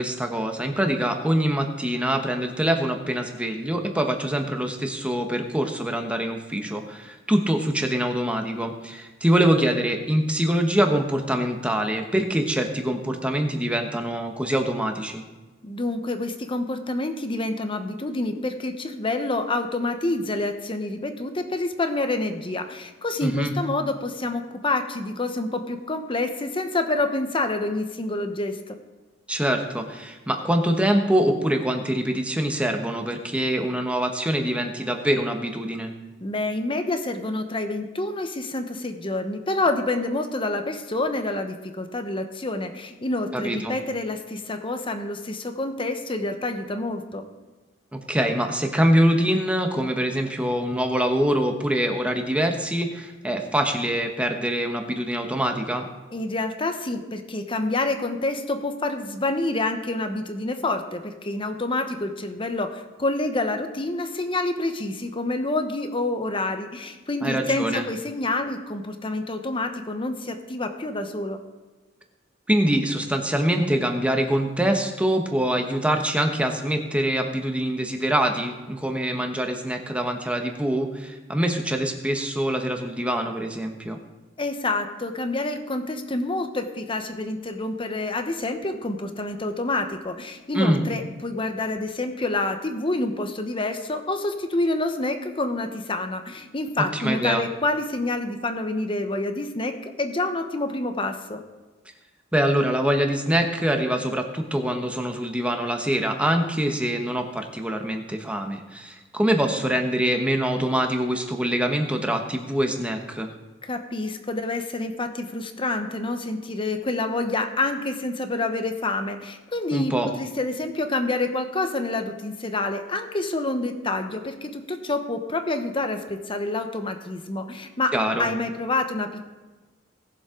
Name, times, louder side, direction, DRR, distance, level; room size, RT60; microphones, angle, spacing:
voice 1, 0.0-15.2 23.2-23.5 29.3-35.9 43.3-43.7 47.9-55.9 67.2-67.9 72.5-84.0 90.5-90.8 96.9-97.4 102.3-113.3 119.7-120.1 127.9-128.3, right 1 dB, 5° right, 4 dB, 1.1 m, -24 dB
voice 2, 15.6-28.8 36.2-47.2 56.1-71.4 84.4-101.4 113.6-127.9 128.2-129.2, left 2 dB, 30° left, 7 dB, 1.0 m, -27 dB
19.0 x 7.2 x 3.8 m, 1.2 s
head